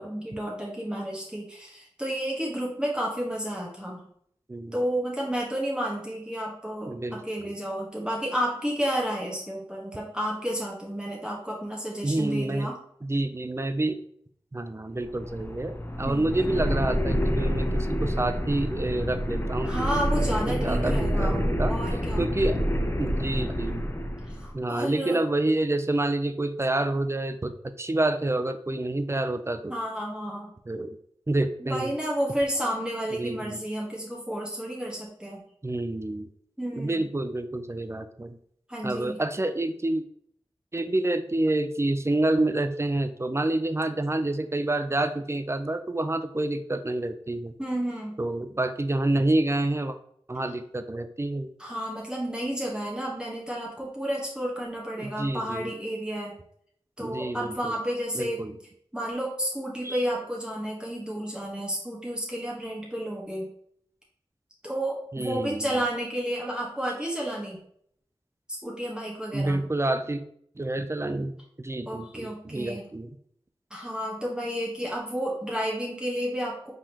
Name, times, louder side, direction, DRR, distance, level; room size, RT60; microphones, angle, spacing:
voice 1, 0.0-4.0 4.7-12.7 16.0-16.5 19.6-22.2 24.3-25.2 29.7-30.5 31.6-35.4 36.6-37.0 38.7-39.2 47.6-48.2 51.6-56.4 57.0-58.4 58.9-63.5 64.6-67.6 68.5-69.6 71.8-72.9 73.7-76.7, equal, 10° right, -3 dB, 1.2 m, -31 dB
voice 2, 6.9-7.5 12.0-12.7 13.0-14.0 14.5-19.7 20.5-21.7 22.2-22.6 23.0-23.9 24.5-27.5 27.8-29.7 30.7-31.0 31.3-31.9 33.2-33.6 35.6-36.3 36.8-38.4 38.8-40.0 40.7-47.5 48.2-50.0 50.3-51.5 55.0-55.7 57.0-57.8 58.1-58.6 59.8-60.0 65.1-65.7 69.3-70.2 70.6-73.2, right 2 dB, 25° right, 10 dB, 0.4 m, -28 dB
sound 1, 14.9-24.5, equal, 25° left, 0.7 m, -28 dB
4.9 x 3.8 x 2.9 m, 0.67 s
wide cardioid pair, 50°, 10 cm